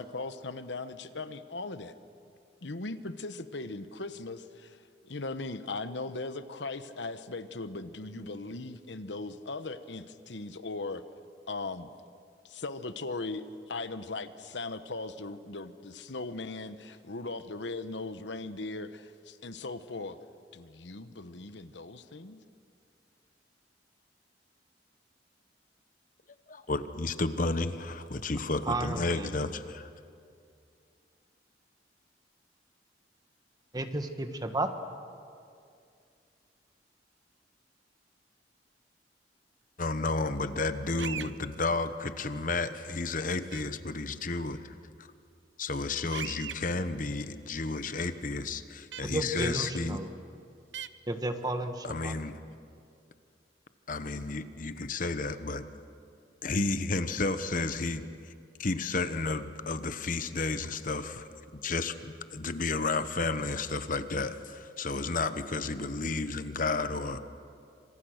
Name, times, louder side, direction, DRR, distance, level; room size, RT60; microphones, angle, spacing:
voice 1, 0.0-1.9 2.6-11.0 11.5-11.9 12.4-20.2 20.5-22.4, left 3 dB, 80° left, 11 dB, 1.1 m, -39 dB
voice 2, 26.5-29.9 39.8-45.1 45.6-50.0 51.8-52.4 53.9-55.7 56.4-58.3 58.6-61.3 61.6-67.2, left 3 dB, 45° left, 11 dB, 1.1 m, -32 dB
voice 3, 28.7-29.3 33.7-34.7 49.0-50.1 51.1-52.1, right 2 dB, 20° right, 7 dB, 1.4 m, -32 dB
sound 1, 41.0-41.3 43.5-43.6 46.1-46.5 48.9-49.0 50.7-50.9, right 9 dB, 85° right, 0.8 m, -38 dB
28.5 x 26.0 x 6.5 m, 2.4 s
head